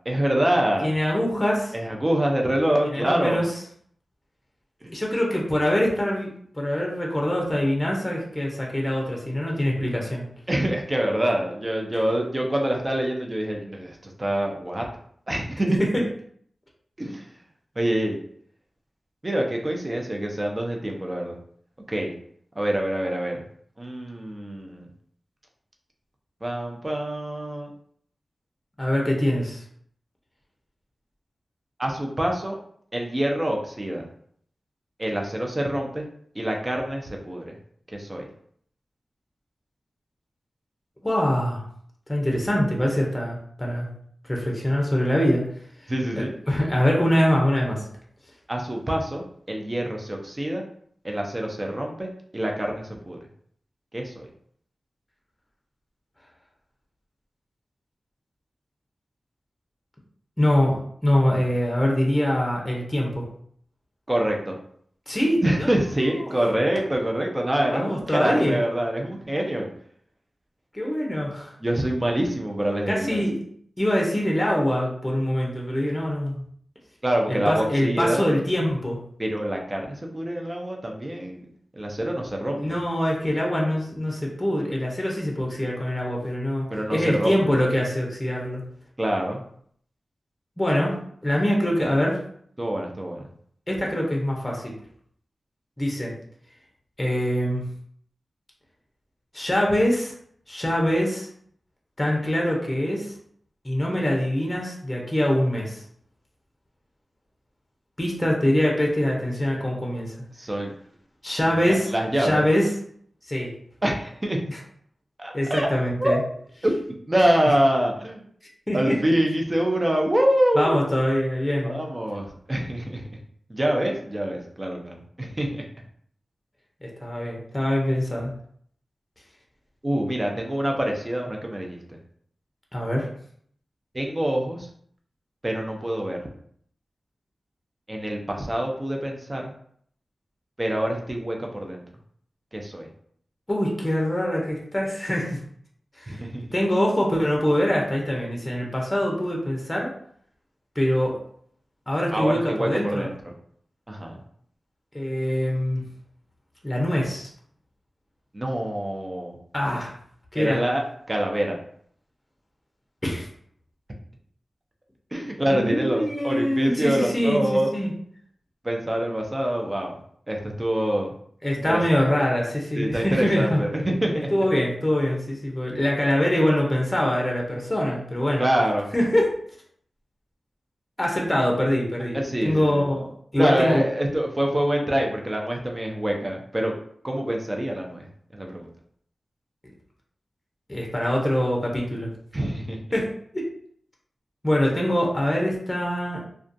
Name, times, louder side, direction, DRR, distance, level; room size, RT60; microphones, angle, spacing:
voice 1, 0.1-0.9 1.7-3.4 4.8-4.9 10.5-14.9 15.3-15.8 17.0-17.2 17.8-18.2 19.2-21.3 21.9-22.1 22.6-23.4 23.8-24.9 26.4-27.7 31.8-32.6 32.9-34.0 35.0-36.0 36.4-37.6 37.9-38.3 45.9-46.3 48.5-49.2 49.5-50.6 51.0-53.2 53.9-54.3 64.1-64.5 65.4-69.7 71.6-73.2 77.0-78.2 79.2-81.5 81.7-82.8 86.7-87.4 89.0-89.4 92.6-93.3 110.4-110.7 111.6-112.4 113.8-114.4 115.2-115.7 116.0-116.2 116.6-116.7 117.1-118.2 118.7-120.8 121.6-123.0 123.5-125.6 129.8-131.8 133.9-134.7 135.4-136.2 137.9-139.5 140.6-141.8 142.5-142.9 146.1-146.5 152.1-153.3 153.9-154.2 158.3-159.4 160.3-160.8 161.1-161.6 165.1-167.7 168.6-170.0 170.3-171.1 171.7-172.2 172.7-174.1 178.4-178.9 182.1-182.9 183.4-186.7 187.0-188.0 188.3-188.7 192.3-192.8, right 1 dB, 30° right, 1 dB, 0.5 m, -25 dB
voice 2, 0.8-1.7 2.9-3.5 4.9-6.3 6.6-10.3 15.8-15.9 28.8-29.6 41.0-41.6 42.1-43.9 44.3-45.4 46.1-47.8 60.4-63.2 65.1-65.7 67.7-68.6 70.7-71.5 72.9-73.4 73.8-76.4 77.3-79.0 82.5-88.6 90.6-92.2 93.7-94.7 95.8-96.1 97.0-97.7 99.3-100.1 100.5-101.3 102.0-103.1 103.6-105.8 108.0-110.2 111.2-111.9 112.2-112.7 113.3-113.5 114.5-114.6 115.3-116.2 117.5-117.6 118.7-119.1 120.6-121.8 126.8-128.3 132.7-133.1 143.5-145.4 146.0-146.2 146.5-149.9 150.8-151.2 151.9-153.1 154.9-155.8 156.6-157.3 159.5-159.9 160.3-160.6 163.0-163.3 165.4-167.9 171.4-173.6 174.1-178.4 178.9-179.4 181.0-182.2 182.4-183.0 183.3-183.7 190.7-192.1 192.9-193.5 194.4-196.2, left 1 dB, 20° left, -1 dB, 0.6 m, -24 dB
2.3 x 2.2 x 2.6 m, 0.63 s
wide cardioid pair, 65°, 0 cm